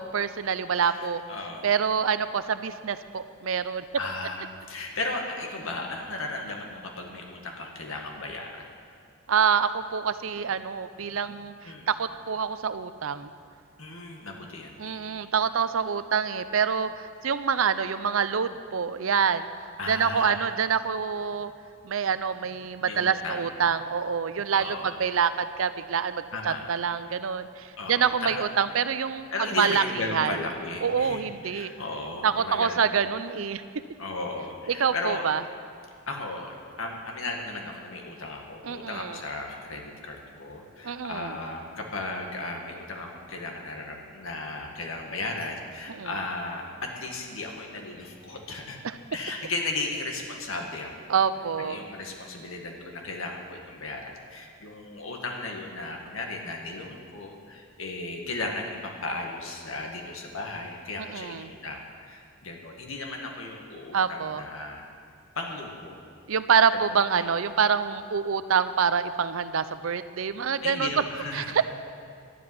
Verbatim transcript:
personally wala po. Oo. Pero ano po, sa business po meron. Ah, pero ikaw ba, anong nararamdaman mo kapag may utang kang kailangang bayaran? Ah, ako po kasi ano, bilang Hmm. takot po ako sa utang. Hmm, mabuti yan. Mm, takot ako sa utang, eh. Pero yung mga ano, yung mga load po, 'yan. Diyan ako ano, Ah, diyan ako may ano, may may madalas na utang. utang, oo. Yun lalo Oo. 'pag may lakad ka biglaan magcha-chat na Aha. lang, gano'n. Diyan Oo, ako may talaga. utang, pero yung Pero 'pag hindi naman yung gano'n malakihan, kalaki. oo, hindi. Oo, Takot ako kumbaga sa gano'n, eh. oo. Ikaw Pero po ba? ako, um, aminado naman ako na may utang ako. May utang ako Mm, sa credit card ko. mm, Ah, kapag, ah, may utang akong kailangan na na kailangang bayaran, mm. ah, at least hindi ako yung nalulungkot. Kaya nagiging responsable ako. Opo. Kumbaga yung responsibilidad ko na kailangan ko itong bayaran. Yung utang na yun na kunyari na nilunod ko, eh, kailangan ipapaayos ah, dito sa bahay. Kaya ko siya Mm. inutang. Gano'n. Hindi naman ako yung uutang Opo. na pangluho. Yung para po bang ano, yung parang uutang para ipanghanda sa birthday, mga Hindi gano'n. naman.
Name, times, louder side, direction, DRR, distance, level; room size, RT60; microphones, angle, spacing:
voice 1, 0.0-1.2 1.6-3.8 9.3-13.3 14.8-19.5 19.9-21.5 21.8-29.3 29.6-30.4 30.8-31.8 32.2-33.6 34.7-35.4 38.6-39.2 40.8-41.3 45.9-46.2 48.8-49.0 51.1-51.8 61.0-61.5 63.9-64.4 66.3-70.9 71.3-71.6, right 6 dB, 70° right, 13 dB, 0.5 m, -26 dB
voice 2, 0.8-1.7 3.9-8.7 11.6-11.9 13.8-15.2 19.8-20.4 22.9-23.4 24.6-25.0 26.3-26.6 27.8-28.5 29.3-32.8 34.0-35.3 36.1-48.8 49.1-51.1 51.4-64.9 65.4-66.0 66.7-67.0 70.6-71.6, left 2 dB, 70° left, 1 dB, 1.9 m, -35 dB
11.5 x 7.7 x 9.7 m, 2.2 s
head